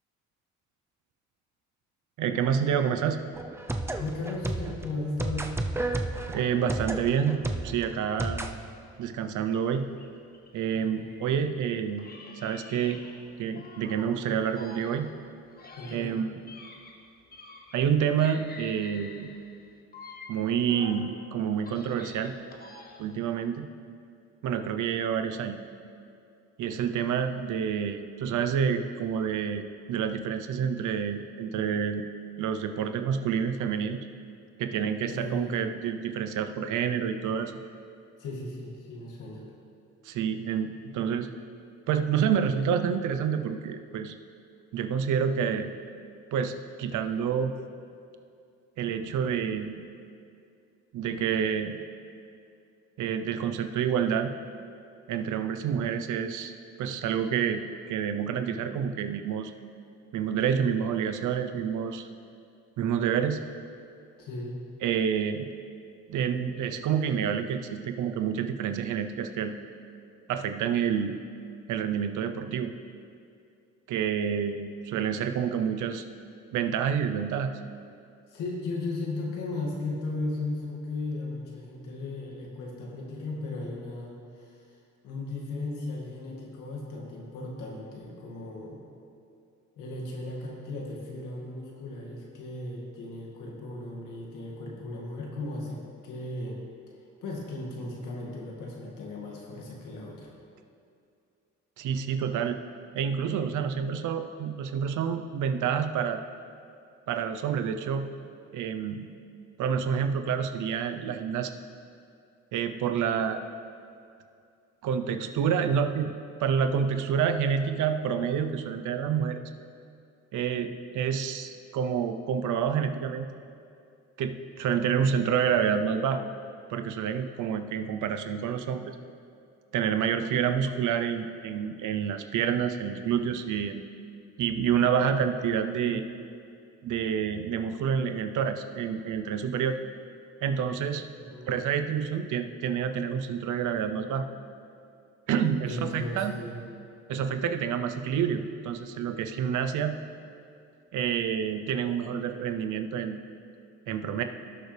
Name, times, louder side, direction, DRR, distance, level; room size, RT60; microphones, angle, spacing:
voice 1, 2.2-3.2 6.3-8.4 9.0-9.9 10.5-12.1 12.4-13.0 13.4-15.1 15.9-16.4 17.7-19.3 20.3-22.3 23.0-23.7 24.4-25.6 26.6-32.0 32.4-34.1 34.6-37.5 40.0-41.3 41.9-44.1 44.7-45.7 46.3-47.5 48.8-49.9 50.9-51.8 53.0-54.3 55.1-56.5 56.8-59.5 60.1-62.1 62.8-63.4 64.8-65.5 66.1-69.5 70.3-71.2 71.7-72.7 73.9-76.0 76.5-77.5 101.8-102.6 102.9-106.2 107.1-108.1 108.5-109.1 109.6-111.5 112.5-113.4 114.8-119.4 120.3-123.3 124.2-126.2 126.7-129.0 129.7-133.8 134.4-136.0 136.8-139.8 140.4-141.1 141.5-144.3 145.3-146.3 147.1-150.0 150.9-153.2 153.9-154.2, right 7 dB, 80° right, 8 dB, 0.7 m, -28 dB
sound 1, 3.3-8.5, right 2 dB, 10° right, 0.6 m, -32 dB
voice 2, 4.0-5.5 10.7-11.4 15.7-16.2 35.1-35.7 38.2-39.4 64.2-64.6 78.3-84.7 85.0-88.8 89.8-96.6 97.2-100.3 141.2-141.5 145.6-146.6, left 2 dB, 85° left, -2 dB, 2.1 m, -36 dB
sound 2, 9.5-11.6 12.0-14.2 14.5-17.9 18.2-21.1 21.5-23.2, left 3 dB, 30° left, 1.2 m, -48 dB
17.5 x 6.5 x 3.4 m, 2.4 s
cardioid pair, 90°, 30 cm